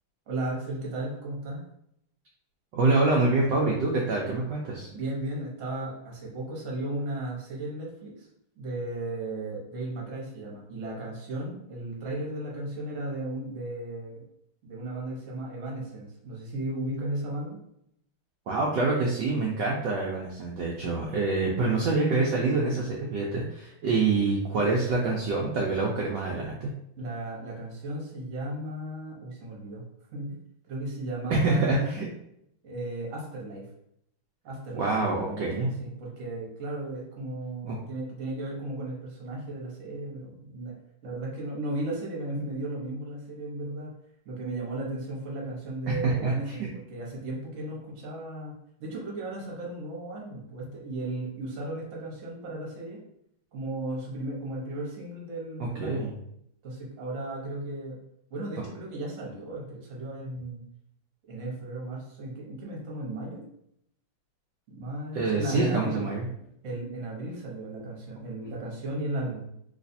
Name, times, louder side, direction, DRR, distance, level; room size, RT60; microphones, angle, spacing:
voice 1, 0.3-1.6 4.9-8.3 8.6-14.2 14.6-17.6 27.0-29.8 30.1-30.4 30.7-31.9 32.6-33.7 34.4-40.7 41.0-43.9 44.2-46.6 46.9-53.0 53.5-56.1 56.6-58.0 58.3-60.6 61.3-63.4 64.7-66.0 66.6-69.5, right 1 dB, 50° right, -2 dB, 1.1 m, -35 dB
voice 2, 2.7-4.9 18.5-26.7 31.3-32.1 34.8-35.8 37.6-37.8 45.9-46.3 46.6-46.7 55.8-56.1 65.1-66.3, right 3 dB, 70° right, -3 dB, 1.1 m, -26 dB
3.2 x 3.1 x 2.7 m, 0.74 s
omnidirectional pair, 2.3 m